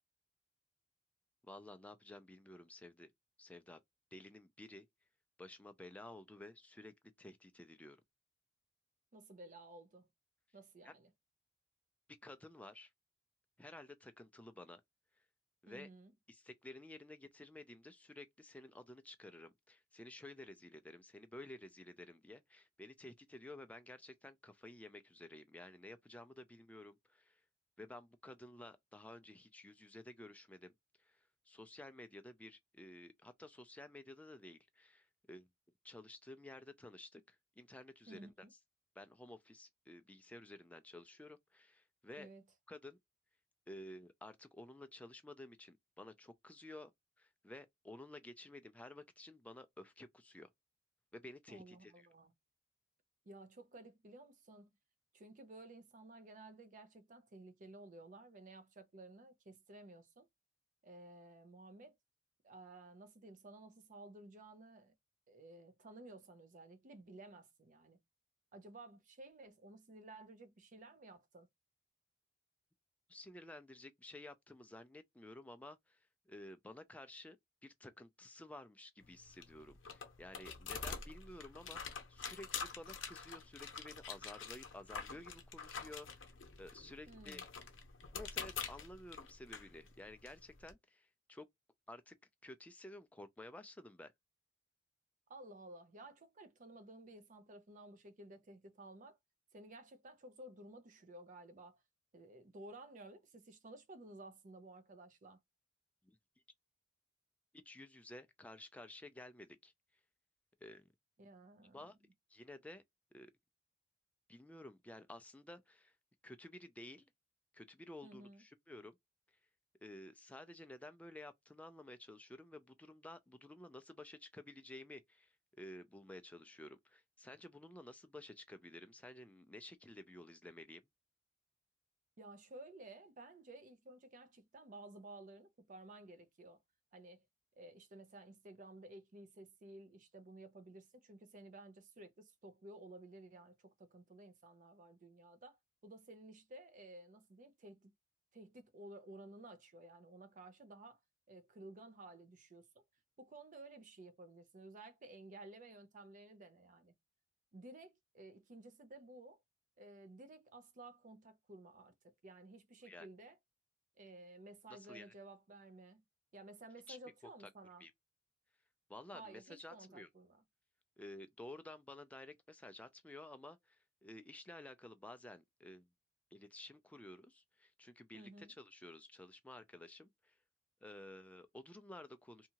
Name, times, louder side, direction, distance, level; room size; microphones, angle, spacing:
voice 1, 1.4-3.1 3.4-3.8 4.1-4.9 5.4-8.0 10.8-10.9 12.1-12.9 13.6-14.8 15.6-15.9 16.3-27.4 27.8-35.5 35.8-38.3 39.0-42.3 42.7-43.0 43.7-46.9 47.2-50.5 51.1-52.1 73.1-77.4 77.6-86.3 86.6-87.4 88.1-91.5 91.9-92.2 92.4-94.1 106.0-106.2 107.5-109.7 110.6-110.9 111.7-112.0 112.3-112.8 113.1-113.3 114.3-115.9 116.2-117.1 117.5-119.0 119.8-130.8 162.9-163.1 164.7-165.1 166.9-167.0 167.8-167.9 168.9-170.1 171.0-175.9 176.3-180.3 180.8-182.5, left 1 dB, 5° left, 0.3 m, -53 dB
voice 2, 9.1-10.1 10.5-11.1 15.7-16.1 38.1-38.5 42.2-42.4 51.5-52.3 53.3-54.7 55.1-60.3 60.8-62.0 62.4-64.9 65.3-68.0 68.5-71.5 87.1-87.4 95.3-99.2 99.5-101.8 102.1-105.4 111.2-111.9 118.0-118.4 132.2-136.6 136.9-137.3 137.6-147.9 148.3-151.0 151.3-152.8 153.2-157.0 157.5-159.4 159.8-163.4 164.0-166.0 166.3-167.8 169.1-170.4 178.1-178.5, right 2 dB, 45° right, 0.5 m, -55 dB
sound 1, 79.0-90.7, left 6 dB, 80° left, 0.7 m, -47 dB
2.7 x 2.3 x 2.8 m
head